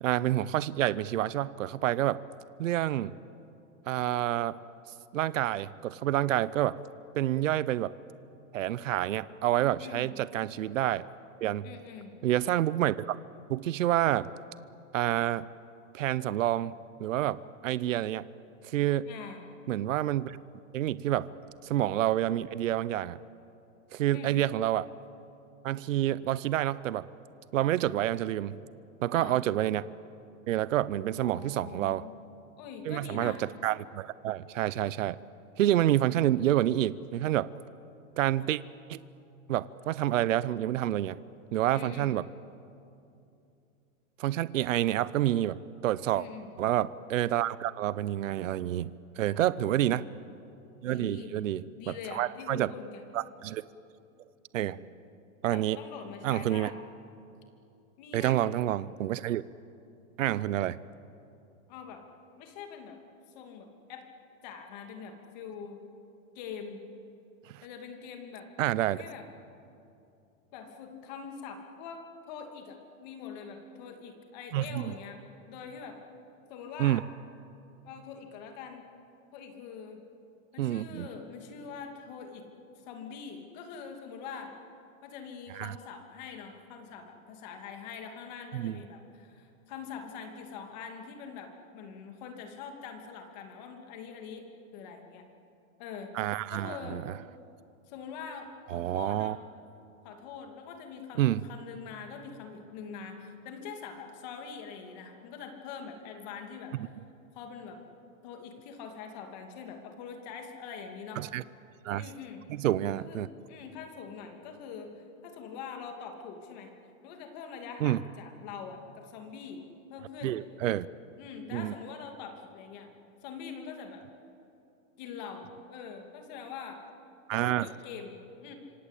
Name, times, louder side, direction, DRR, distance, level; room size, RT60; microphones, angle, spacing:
voice 1, 0.0-2.2 2.6-3.1 3.9-4.6 5.1-6.8 7.1-7.9 8.5-11.1 11.4-11.7 12.2-13.2 13.5-14.3 14.9-15.5 15.9-18.3 18.6-19.1 19.7-20.4 20.7-21.3 21.7-23.2 23.9-24.9 25.6-27.1 27.5-28.6 29.0-29.9 30.5-32.0 32.9-35.2 35.6-37.5 38.2-38.6 38.9-39.0 39.5-41.2 41.5-42.2 44.2-46.3 46.6-50.1 50.8-52.7 53.1-53.6 54.5-54.8 55.4-55.8 56.2-56.7 58.1-59.4 60.2-60.8 67.5-67.6 68.6-69.0 74.5-74.8 76.8-77.0 80.6-81.1 85.6-85.7 88.5-88.8 96.1-97.1 98.7-99.4 101.2-101.5 111.2-111.4 111.8-112.1 112.5-113.3 117.8-118.0 120.2-120.9 121.5-121.7 127.3-127.7, right 13 dB, 65° right, 18 dB, 0.8 m, -28 dB
voice 2, 9.8-10.1 11.6-12.1 19.0-19.4 24.1-24.4 29.1-29.4 31.2-32.2 32.6-33.4 41.7-42.1 46.1-46.5 49.2-50.1 50.8-51.4 51.8-53.0 54.6-54.9 55.5-56.8 58.0-58.4 61.7-62.0 62.4-63.0 63.3-64.1 64.4-65.8 66.3-66.8 67.6-68.5 68.9-69.3 70.5-75.2 75.5-76.0 76.5-77.1 77.8-78.9 79.3-80.0 80.5-82.5 82.8-84.6 85.0-95.2 95.8-96.2 96.5-97.1 97.9-99.4 100.0-106.8 107.3-107.8 108.2-111.3 112.0-112.4 113.0-116.7 117.0-119.6 119.9-120.4 121.2-122.9 123.2-124.0 125.0-126.9 127.3-128.5, left 6 dB, 30° left, 4 dB, 2.7 m, -44 dB
26.0 x 26.0 x 8.4 m, 2.6 s
supercardioid pair, 180°, 41 cm